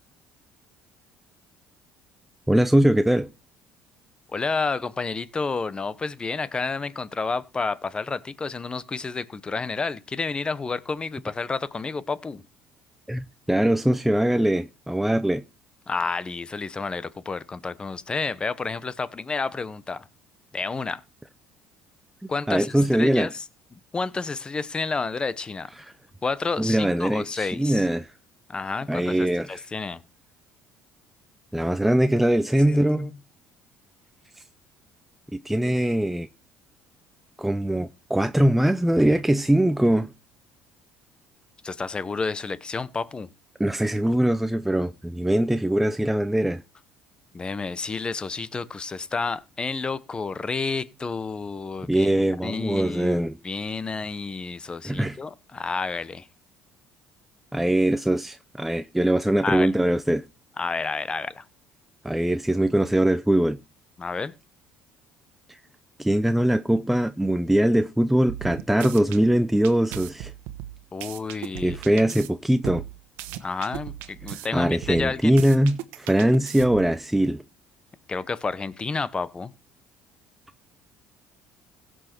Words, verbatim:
Hola socio, ¿qué tal? Hola, compañerito. No, pues bien, acá me encontraba para pasar el ratico haciendo unos quizzes de cultura general. ¿Quiere venir a jugar conmigo y pasar el rato conmigo, papu? Claro, socio, hágale, vamos a darle. Ah, listo, listo, me alegro por poder contar con usted. Vea, por ejemplo, esta primera pregunta. De una. A ¿Cuántas ver, socio, dígala. estrellas, cuántas estrellas tiene la bandera de China? ¿Cuatro, Uy, la cinco bandera o de seis? China. Ajá, A ¿cuántas ver, estrellas tiene? la más grande que es la del centro y tiene como cuatro más, no diría que cinco. ¿Usted está seguro de su elección, papu? No estoy seguro, socio, pero en mi mente figura así la bandera. Déjeme decirle, Sosito, que usted está en lo correcto. Bien Bien, vamos. ahí, eh. bien ahí, Sosito. Hágale. A ver, socio, a ver, yo le voy a hacer una pregunta Hágale. ahora a usted. A ver, a ver, hágala. A ver si es muy conocedor del fútbol. A ver. ¿Quién ganó la Copa Mundial de Fútbol Qatar dos mil veintidós, socio? Que Uy. fue hace poquito. Ajá, que- tengo en mente ya alguien. Argentina, Francia o Brasil. Creo que fue Argentina, papu.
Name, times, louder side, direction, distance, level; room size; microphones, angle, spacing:
voice 1, 2.5-3.3 13.1-15.4 22.5-23.3 25.8-25.9 26.6-28.1 28.9-29.6 31.5-33.1 35.4-36.3 37.4-40.1 43.6-46.6 51.9-53.4 54.8-55.2 57.5-60.2 62.0-63.6 65.5-65.6 66.0-70.3 71.6-72.8 74.3-77.4, right 1 dB, 5° right, 0.6 m, -22 dB
voice 2, 4.3-12.4 15.9-20.1 20.5-21.0 22.3-23.5 23.9-25.7 26.2-27.9 28.5-30.0 32.5-33.2 35.6-35.9 41.6-43.3 47.3-52.1 52.4-56.3 59.4-59.7 60.6-61.4 64.0-64.3 70.9-71.8 73.4-75.4 78.1-79.5, left 4 dB, 25° left, 1.0 m, -30 dB
sound 1, 68.3-69.2 69.6-72.3 72.6-74.5 74.8-77.0, right 14 dB, 80° right, 1.1 m, -37 dB
16.0 x 6.4 x 4.5 m
supercardioid pair, 90°, 4 cm